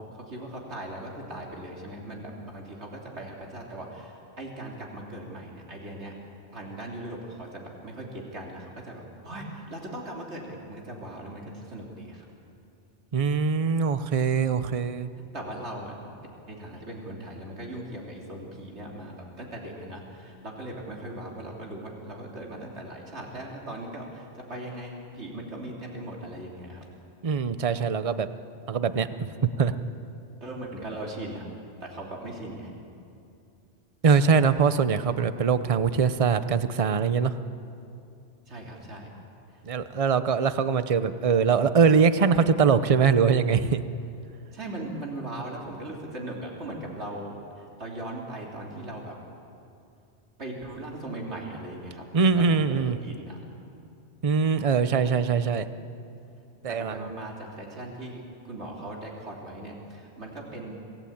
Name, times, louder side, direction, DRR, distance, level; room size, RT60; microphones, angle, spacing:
voice 1, 0.0-6.1 6.5-12.3 15.3-16.0 16.5-26.8 30.4-31.4 31.8-32.7 38.5-39.1 44.5-49.2 50.4-53.4 56.7-60.7, right 1 dB, 65° right, -2 dB, 3.5 m, -39 dB
voice 2, 13.1-15.1 27.2-28.3 28.7-29.3 29.6-29.7 34.0-37.3 39.7-43.8 52.1-53.0 54.2-55.7 56.6-57.1, right 5 dB, 35° right, 11 dB, 0.8 m, -22 dB
27.0 x 18.0 x 8.7 m, 2.6 s
omnidirectional pair, 1.2 m